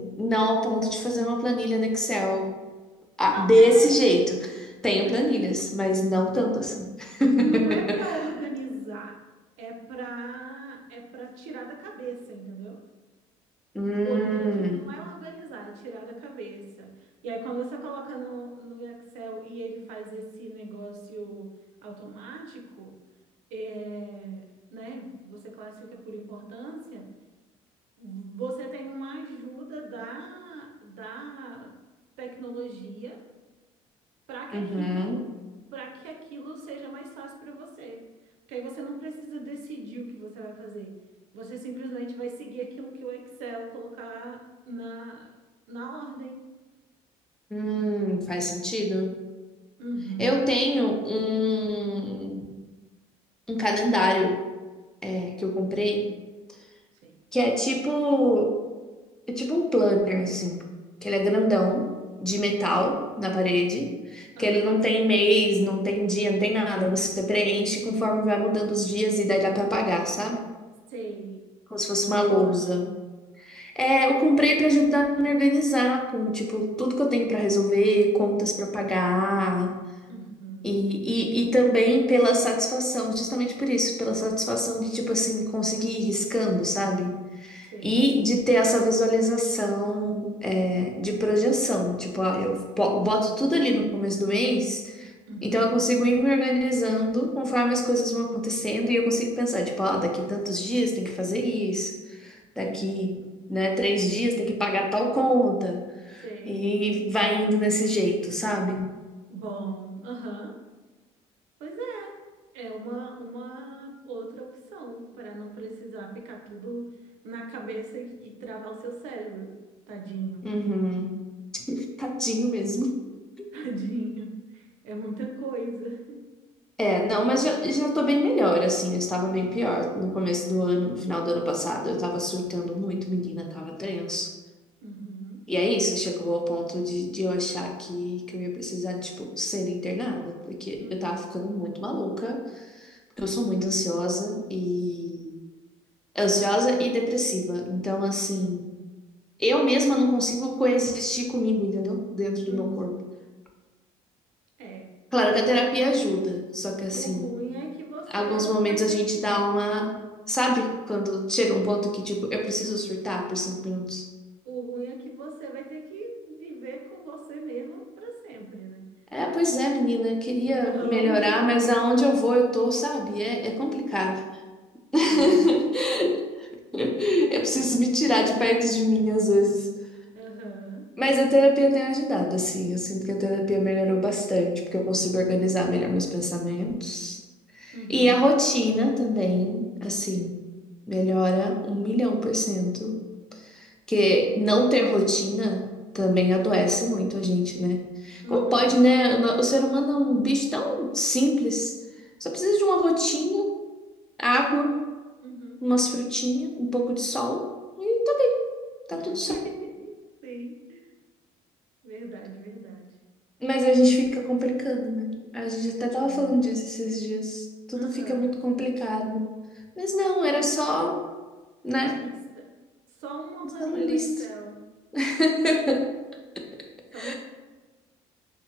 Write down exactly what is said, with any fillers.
Não ao ponto de fazer uma planilha no Excel. Ah, desse jeito. Tenho planilhas, mas não tanto assim. Não é para organizar, é para é para tirar da cabeça, entendeu? O objetivo não é Hum, organizar, é tirar da cabeça. E aí, quando você coloca no, no Excel e ele faz esse negócio automático, é, né, você classifica por importância, você tem uma ajuda da, da tecnologia para que aquilo, uhum. para que aquilo seja mais fácil para você. Porque aí você não precisa decidir o que você vai fazer. Você simplesmente vai seguir aquilo que o Excel colocar na, na ordem. Hum, faz sentido. Eu Uhum. tenho um, um calendário é, que eu comprei, Sim. que é tipo, é tipo um planner, assim, que ele é grandão, de metal na parede, que ele não Aham. tem mês, não tem dia, não tem nada. Você preenche conforme vai mudando os dias e daí dá pra apagar, sabe? Sei. Como se fosse uma lousa. É, eu comprei para ajudar a me organizar, com tipo tudo que eu tenho para resolver, contas para pagar e, e, e também pela satisfação, justamente por isso, pela satisfação de tipo assim conseguir ir riscando, sabe? Sei. E de ter essa visualização é, de projeção, tipo, ó, eu bo- boto tudo ali no começo do mês, então eu Uhum. consigo ir me organizando conforme as coisas vão acontecendo e eu consigo pensar, tipo, ah, daqui tantos dias tem que fazer isso, daqui, né, três dias tem que pagar tal conta Sei. e vai indo desse jeito, sabe? Bom, aham. Pois é, é uma, uma outra opção para não precisar ficar tudo na cabeça e, e travar o seu cérebro. Tadinho. Uhum. Tadinho mesmo. Tadinho. É muita coisa. É, não, mas já, já tô bem melhor, assim, eu estava bem pior no começo do ano, no final do ano passado, eu tava surtando muito, menina, tava tenso. Uhum. E é isso, chegou ao ponto de, de eu achar que, que eu ia precisar, tipo, ser internada, porque eu tava ficando muito maluca, porque eu sou muito ansiosa e... ansiosa e depressiva, então, assim, eu mesma não consigo coexistir comigo, entendeu? Dentro do meu corpo. Uhum. É. Claro que a terapia ajuda, só que, O assim... ruim é que você alguns não momentos vai a gente dá conseguir. uma. Sabe? Quando chega um ponto que, tipo, eu preciso surtar por cinco minutos. O ruim é que você vai ter que viver com você mesmo para sempre, né? É, pois é, menina, eu queria melhorar, Então, mas aonde eu vou, eu tô, sabe? É, é complicado. é. Eu preciso me tirar de perto de mim às vezes. Aham. Mas a terapia tem ajudado, assim. Eu sinto que a terapia melhorou bastante, porque eu consigo organizar melhor meus pensamentos. E a Uhum. rotina também, assim, melhora um milhão por cento. Porque não ter rotina também adoece muito a gente, né? Como pode, Uhum. né? O ser humano é um bicho tão simples. Só precisa de uma rotina, água, Uhum. umas frutinhas, um pouco de sol e tá bem, tá tudo certo. Sim, verdade, verdade. Mas a gente fica complicando, né? A gente até tava falando disso esses dias. Tudo fica muito Aham. complicado. Mas não, era só, Uma né? lista. Só uma Só uma planilha no lista. Excel. Só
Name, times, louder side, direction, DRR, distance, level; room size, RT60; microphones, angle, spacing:
voice 1, 0.0-2.6 3.2-8.0 13.7-14.8 34.5-35.2 47.5-49.2 50.2-52.5 53.5-54.4 55.0-56.1 57.3-58.5 59.3-60.6 61.0-61.9 62.2-70.4 71.7-72.9 73.4-79.8 80.6-95.1 95.4-108.9 120.4-121.2 121.5-123.0 123.4-123.5 126.8-134.3 135.5-145.3 146.2-148.7 149.4-152.9 155.1-157.3 158.1-160.0 160.3-164.1 169.1-174.2 174.9-179.7 181.0-187.2 187.6-190.4 190.9-193.0 193.4-201.7 202.2-203.5 204.2-204.7 205.6-207.5 207.8-208.4 208.9-209.4 213.4-219.3 219.8-221.0 221.6-221.9 223.6-224.1 224.9-225.9 227.0-227.1, equal, 5° left, 0 dB, 0.4 m, -24 dB
voice 2, 3.3-4.0 5.0-5.3 7.4-9.2 9.6-12.8 14.0-21.5 21.8-22.9 23.5-24.4 24.7-27.0 28.0-31.7 32.2-33.2 34.3-35.2 35.7-38.0 38.5-40.9 41.3-45.4 45.7-46.4 49.8-50.4 57.0-57.1 64.4-64.8 70.9-71.4 72.1-72.9 80.1-80.8 87.6-88.0 95.3-95.8 102.6-103.3 106.2-106.8 109.3-110.5 111.6-112.2 112.5-116.8 117.2-119.5 119.9-120.4 123.5-126.2 134.8-135.4 140.8-141.3 152.5-152.9 154.6-154.9 156.9-159.1 164.5-168.9 170.6-171.6 175.1-175.4 177.0-177.1 177.5-178.0 180.2-180.8 187.7-188.2 198.2-198.8 204.4-204.8 205.2-205.6 208.9-209.9 210.2-210.9 211.8-212.9 216.0-216.6 217.7-218.3 221.7-222.1 222.4-222.5 223.0-224.6 226.4-226.6 226.9-227.2, right 3 dB, 85° right, 1 dB, 0.5 m, -37 dB
2.7 x 2.5 x 2.6 m, 1.3 s
cardioid pair, 125°, 12 cm